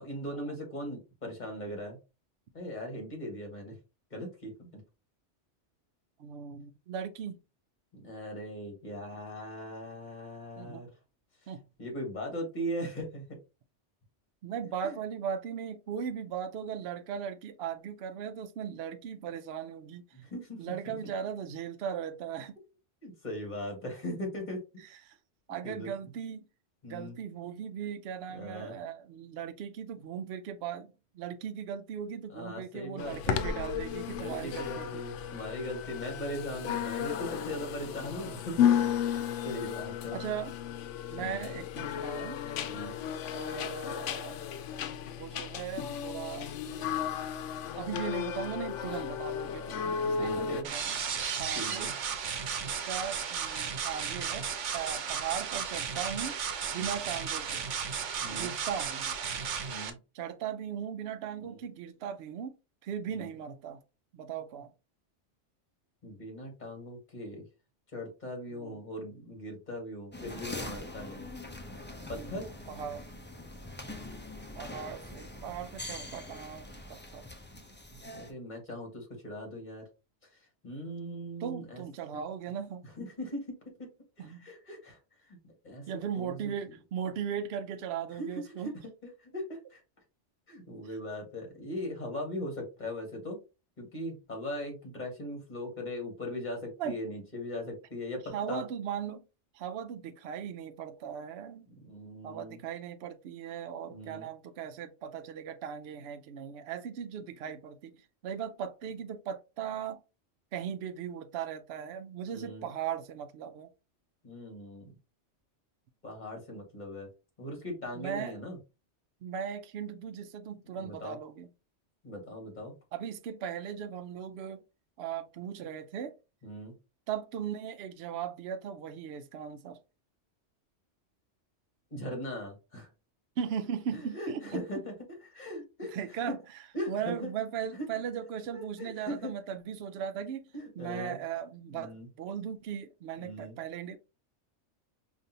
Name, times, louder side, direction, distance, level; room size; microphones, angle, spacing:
voice 1, 0.0-2.0 2.5-3.8 4.1-4.8 8.0-10.9 11.8-13.4 14.8-15.0 20.1-21.0 23.0-24.8 25.6-25.9 26.8-27.2 28.3-28.8 32.3-33.5 34.1-38.7 39.1-40.2 41.2-41.4 42.6-42.9 49.9-50.6 51.5-51.9 56.8-57.0 58.2-58.5 59.7-60.0 63.1-63.3 66.0-67.4 67.9-71.3 72.1-72.5 77.5-77.6 77.9-79.8 80.6-81.8 82.1-82.2 82.8-83.5 83.8-83.9 84.2-85.0 85.3-85.8 86.1-86.5 88.2-88.3 88.6-88.8 89.2-89.8 90.5-93.4 93.8-98.6 101.7-102.6 103.9-104.3 112.3-112.7 114.2-114.9 116.0-117.1 117.4-118.6 120.7-121.2 122.0-122.7 126.4-126.7 131.9-132.9 133.9-134.9 135.3-135.9 136.2-136.3 136.7-137.3 137.8-137.9 138.5-139.3 140.5-141.2 141.7-142.1 143.2-143.5, left 1 dB, 40° left, 1.8 m, -39 dB
voice 2, 6.2-7.4 10.6-10.9 11.5-11.6 14.4-20.0 20.6-22.6 24.9-25.1 25.5-26.4 26.9-34.9 40.1-40.5 41.1-42.4 43.3-44.4 45.2-46.5 47.7-50.9 51.4-52.0 52.6-54.5 54.7-56.4 56.7-57.7 58.3-59.1 60.1-62.5 62.8-63.8 64.1-64.7 68.5-68.8 72.1-73.0 74.5-77.2 81.4-82.9 84.2-84.5 85.9-88.7 90.8-91.0 96.8-97.0 98.3-99.2 99.5-101.7 102.2-107.9 108.2-110.0 110.5-113.7 117.9-118.3 119.2-121.5 122.9-124.6 125.0-126.1 127.1-129.8 133.4-134.8 135.8-136.4 136.9-140.4 140.8-144.0, right 8 dB, 65° right, 0.8 m, -38 dB
sound 1, 33.0-50.6, left 8 dB, 85° left, 0.9 m, -33 dB
sound 2, 50.6-59.9, right 7 dB, 85° right, 1.1 m, -34 dB
sound 3, 70.1-78.3, left 1 dB, 15° left, 0.5 m, -43 dB
5.1 x 2.7 x 2.7 m
omnidirectional pair, 1.2 m